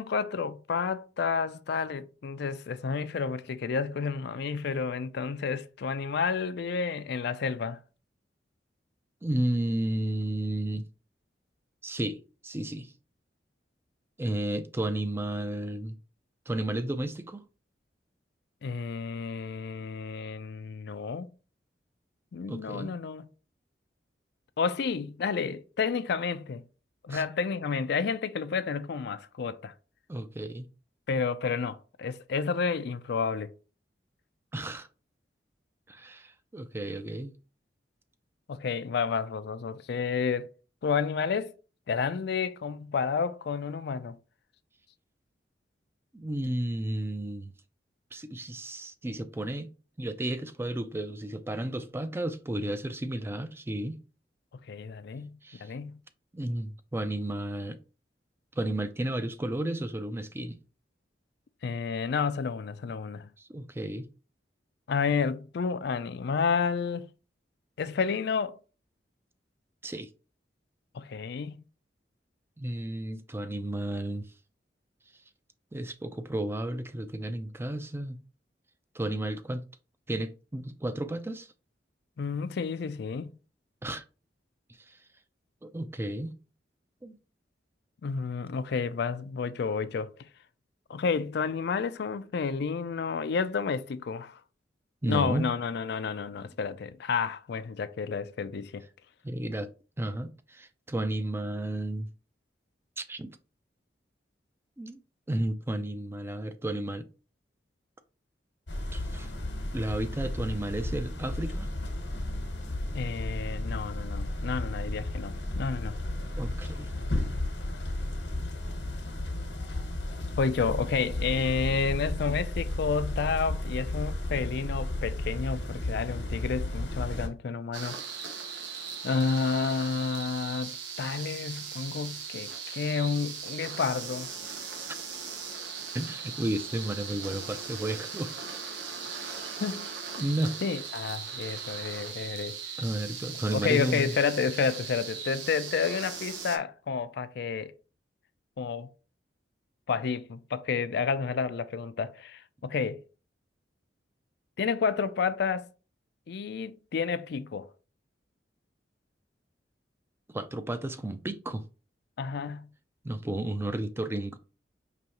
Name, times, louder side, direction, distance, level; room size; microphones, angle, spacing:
voice 1, 0.0-7.8 18.6-21.3 22.3-23.3 24.6-26.6 27.0-29.7 31.1-33.5 38.5-40.5 40.8-41.5 41.9-44.2 54.7-56.0 61.6-63.3 64.9-67.1 67.8-68.6 70.9-71.6 82.2-83.3 88.0-90.1 90.9-94.4 95.1-98.8 112.9-116.0 120.4-128.0 129.0-134.4 139.6-139.9 140.6-142.6 143.5-147.7 148.6-148.9 149.9-153.0 154.6-155.7 156.3-157.7 162.2-162.7, left 5 dB, 65° left, 0.4 m, -30 dB
voice 2, 9.2-10.8 11.8-12.9 14.2-16.0 16.5-17.4 22.5-22.9 27.1-27.2 30.1-30.7 34.5-34.9 35.9-37.3 46.1-47.5 48.1-49.7 50.0-54.0 55.4-55.7 56.3-57.8 58.6-60.6 63.4-64.1 69.8-70.1 72.6-74.3 75.7-78.2 78.9-79.6 80.1-81.5 83.8-84.0 84.9-85.0 85.6-86.4 87.0-87.2 95.0-95.5 99.2-99.7 100.0-102.1 103.0-103.3 104.8-105.0 105.3-107.1 108.9-109.3 109.7-111.7 116.4-116.9 135.9-138.3 140.2-140.6 141.4-141.7 142.8-144.1 160.3-161.6 163.0-164.4, right 1 dB, 15° right, 0.4 m, -33 dB
sound 1, 108.7-127.3, left 1 dB, 85° left, 1.2 m, -33 dB
sound 2, 127.7-146.6, right 6 dB, 75° right, 0.9 m, -39 dB
4.9 x 3.0 x 2.9 m
head